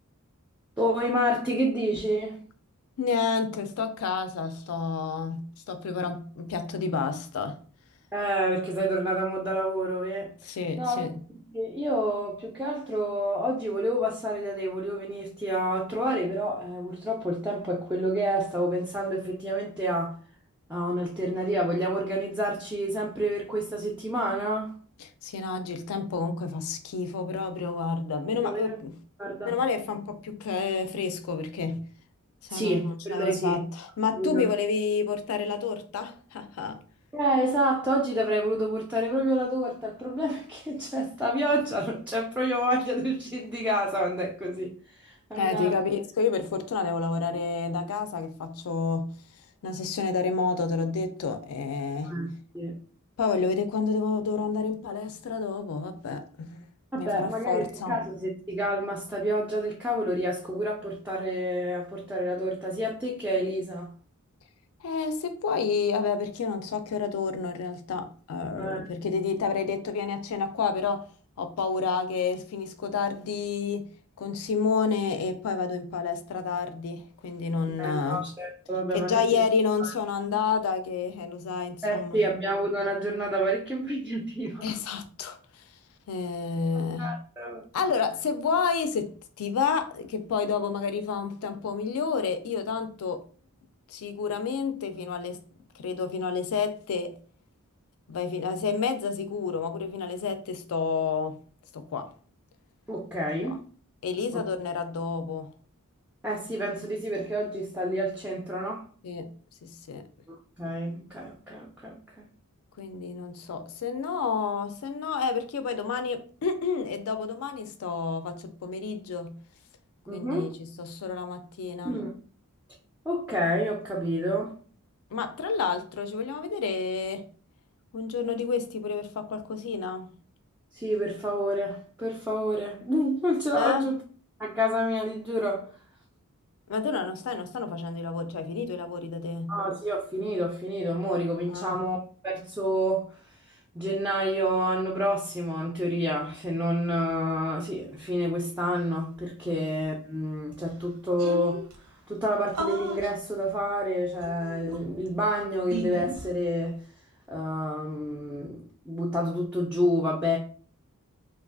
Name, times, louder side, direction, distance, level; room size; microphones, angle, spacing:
voice 1, 0.8-2.4 8.1-10.3 10.8-11.0 11.5-20.2 20.7-24.7 28.4-28.8 29.2-29.6 32.5-33.6 34.2-34.5 37.1-45.8 52.1-52.8 56.9-63.9 68.6-68.9 77.8-79.4 79.8-79.9 81.8-84.6 86.9-87.7 102.9-103.7 104.3-104.4 106.2-108.8 110.6-112.2 120.1-120.5 121.8-122.1 123.1-124.6 130.7-134.0 134.4-135.7 139.5-143.1 143.7-151.7 152.1-156.8 157.3-160.4, equal, 5° right, 0.3 m, -29 dB
voice 2, 3.0-7.6 10.5-11.2 25.0-29.0 29.4-31.9 32.5-36.8 45.4-49.1 49.6-52.2 53.2-56.7 56.9-58.0 64.8-71.0 71.4-73.9 74.2-78.3 78.9-82.2 84.6-85.4 86.1-87.2 87.7-93.2 93.9-95.4 95.7-97.2 98.1-101.4 101.7-102.1 103.4-103.6 104.0-105.5 109.0-109.3 109.6-110.1 112.8-119.4 120.1-122.0 125.1-127.3 127.9-130.1 133.6-134.0 136.7-139.6 141.5-141.8 149.5-149.6, left 5 dB, 70° left, 0.4 m, -30 dB
sound 1, 150.5-150.6 150.8-150.9 151.2-151.8 152.5-153.1 154.2-155.1 155.7-156.3, right 1 dB, 80° right, 0.7 m, -33 dB
2.4 x 2.3 x 2.4 m
head